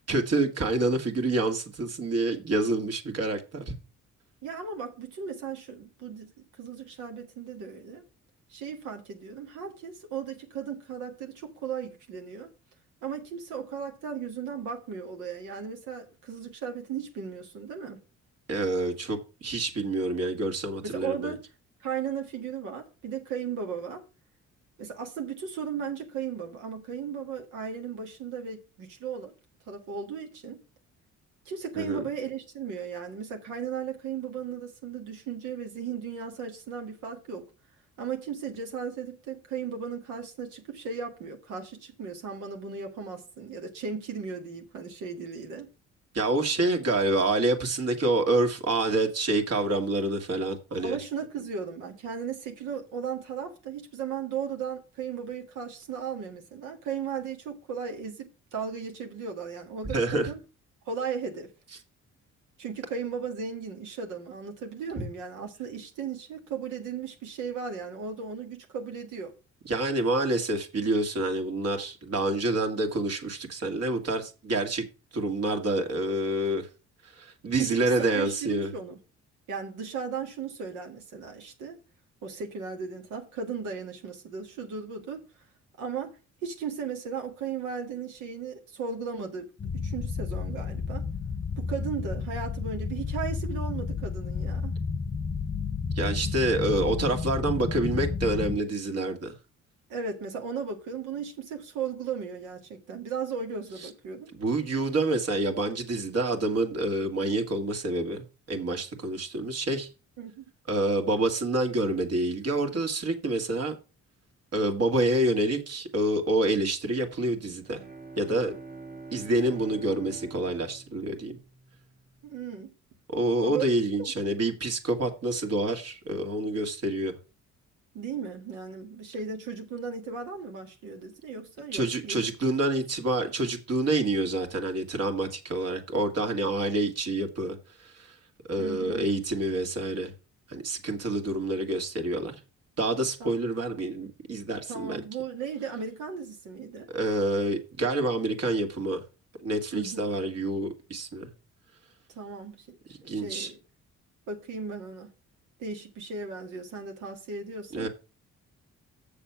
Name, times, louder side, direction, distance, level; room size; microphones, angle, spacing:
voice 1, 0.0-3.6 18.5-21.3 31.8-32.0 46.1-51.0 59.9-60.3 65.0-65.1 69.7-74.8 75.1-76.7 77.2-78.7 96.0-99.3 103.8-103.9 104.3-109.9 110.7-113.8 114.5-117.8 118.2-118.5 119.1-121.4 123.1-127.1 131.7-137.6 137.8-138.1 138.5-140.1 140.5-142.4 142.8-145.0 146.9-149.0 149.4-151.3 153.0-153.5 157.7-157.9, right 2 dB, 55° right, 2.1 m, -27 dB
voice 2, 4.4-8.0 8.5-12.5 13.0-18.0 20.8-21.4 21.8-24.0 24.8-29.3 29.7-30.6 31.5-37.5 38.0-45.7 50.8-60.4 60.9-61.5 62.6-69.3 77.6-79.0 79.5-81.8 82.2-85.3 85.8-86.2 86.4-91.1 91.6-94.7 99.9-104.3 107.5-107.6 110.2-110.5 122.2-122.7 123.4-123.6 127.9-132.2 138.6-139.1 143.2-143.3 144.7-146.9 149.7-150.1 152.2-152.8 153.1-153.6 154.3-155.1 155.6-157.9, right 6 dB, 90° right, 1.8 m, -36 dB
sound 1, 89.6-98.6, left 5 dB, 30° left, 0.6 m, -31 dB
Bowed string instrument, 117.6-122.1, right 3 dB, 30° right, 1.6 m, -45 dB
7.2 x 6.6 x 5.8 m
cardioid pair, 90°, 30 cm